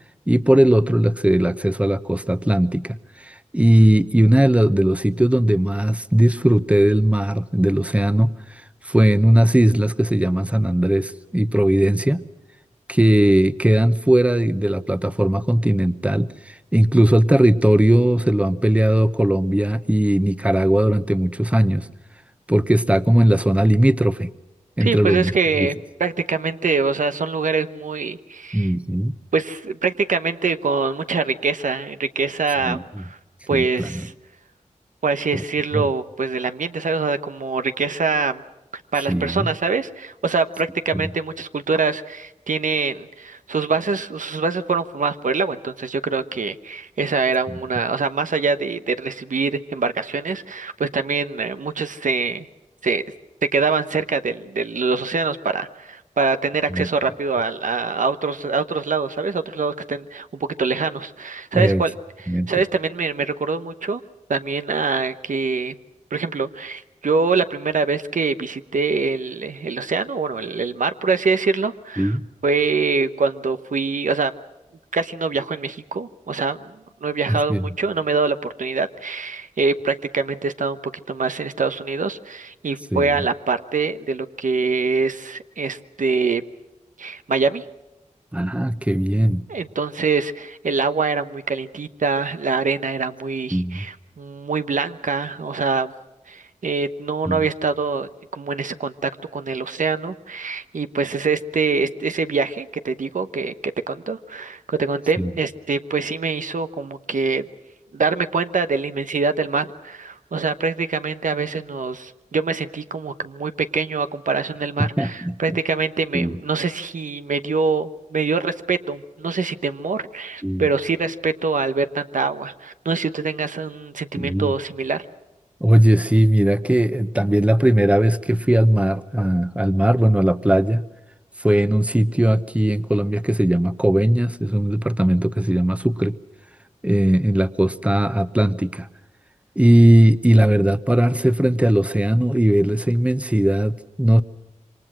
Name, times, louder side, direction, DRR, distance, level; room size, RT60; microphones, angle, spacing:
voice 1, 0.3-12.2 12.9-21.9 22.5-24.3 24.8-25.3 25.6-25.7 28.5-29.1 32.6-33.0 33.5-34.0 35.3-35.4 35.7-35.9 39.1-39.5 40.9-41.1 56.7-56.9 61.5-61.8 62.3-62.5 72.0-72.3 77.3-77.6 82.9-83.2 88.3-89.4 93.5-93.9 97.3-97.5 105.2-105.3 114.8-115.6 116.1-116.4 120.4-120.7 124.2-124.5 125.6-130.9 131.4-136.1 136.8-138.9 139.6-144.2, right 1 dB, 10° right, 13 dB, 1.0 m, -18 dB
voice 2, 24.8-25.7 26.0-28.7 29.3-33.2 33.5-34.1 35.0-38.4 38.9-52.5 52.8-53.0 53.5-64.0 64.3-65.7 66.1-72.2 72.4-74.3 74.9-76.6 77.0-80.8 81.1-86.4 87.0-87.6 89.5-95.9 96.3-103.5 103.9-107.5 107.9-125.0, right 4 dB, 80° right, 10 dB, 1.0 m, -24 dB
27.5 x 24.5 x 6.2 m, 0.99 s
wide cardioid pair, 65°, 13 cm